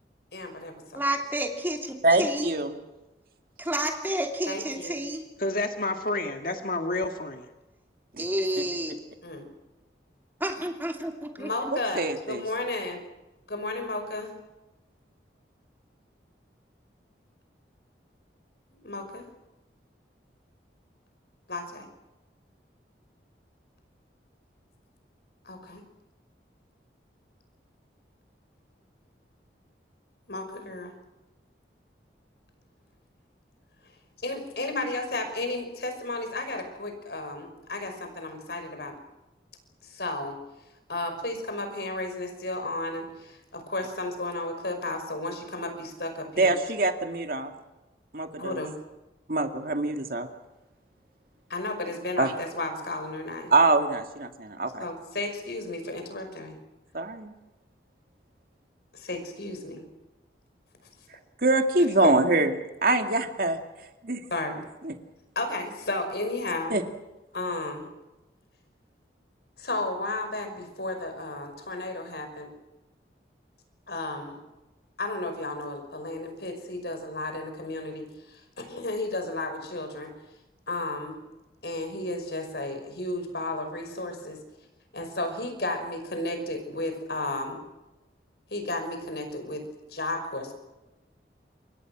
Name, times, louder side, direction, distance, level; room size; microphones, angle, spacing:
voice 1, 0.3-1.0 4.5-5.0 9.2-9.5 11.4-13.0 13.5-14.3 18.8-19.2 21.5-21.9 25.4-25.8 30.3-30.9 34.2-39.0 39.8-40.4 40.9-46.6 48.4-48.8 51.5-53.5 54.8-56.6 58.9-59.9 62.0-62.5 64.3-64.6 65.4-66.8 67.3-67.9 69.6-72.5 73.9-74.4 75.0-80.1 80.7-81.2 81.6-84.4 84.9-87.6 88.5-90.5, left 2 dB, 65° left, 5.6 m, -33 dB
voice 2, 0.9-2.5 3.6-5.2 8.2-9.0 10.4-11.7, right 1 dB, 10° right, 2.8 m, -30 dB
voice 3, 2.0-2.7 8.2-8.3 8.6-8.7 11.7-12.4 46.4-47.5 48.1-48.6 49.3-50.3 52.2-52.3 53.5-54.8 56.9-57.3 61.4-62.5 62.8-63.6 64.0-64.2 64.8-64.9 66.7-66.8, right 2 dB, 55° right, 2.3 m, -24 dB
voice 4, 5.4-7.5, left 2 dB, 50° left, 1.9 m, -29 dB
28.0 x 24.0 x 6.2 m
head